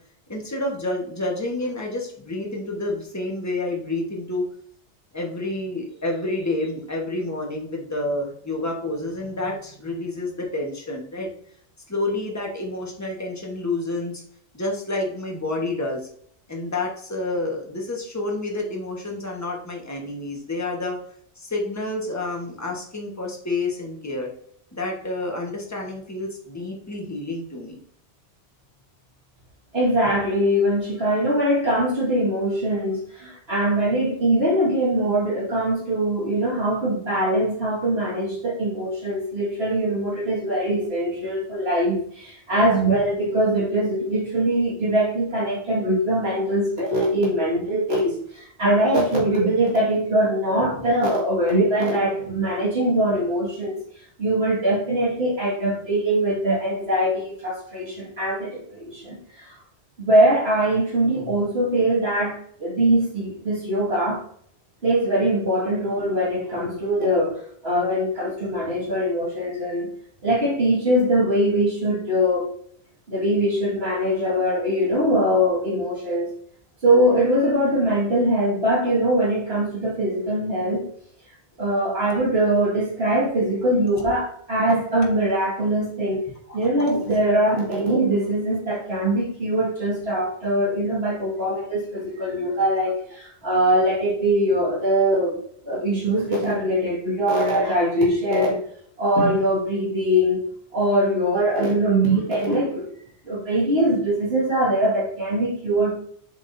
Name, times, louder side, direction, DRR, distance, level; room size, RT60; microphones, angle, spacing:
voice 1, 0.3-4.5 5.1-11.3 11.9-14.2 14.5-16.1 16.5-21.0 21.4-24.3 24.7-27.8 82.1-82.2 86.5-86.7, left 2 dB, 15° left, 0 dB, 1.3 m, -29 dB
voice 2, 29.7-53.8 54.2-59.6 60.0-64.2 64.8-69.9 70.2-72.5 73.1-76.3 76.8-80.8 81.6-86.2 86.5-95.4 95.6-98.6 99.0-100.4 100.7-102.9 103.3-106.0, right 1 dB, 65° right, -5 dB, 2.3 m, -22 dB
7.4 x 5.0 x 2.7 m, 0.62 s
omnidirectional pair, 1.1 m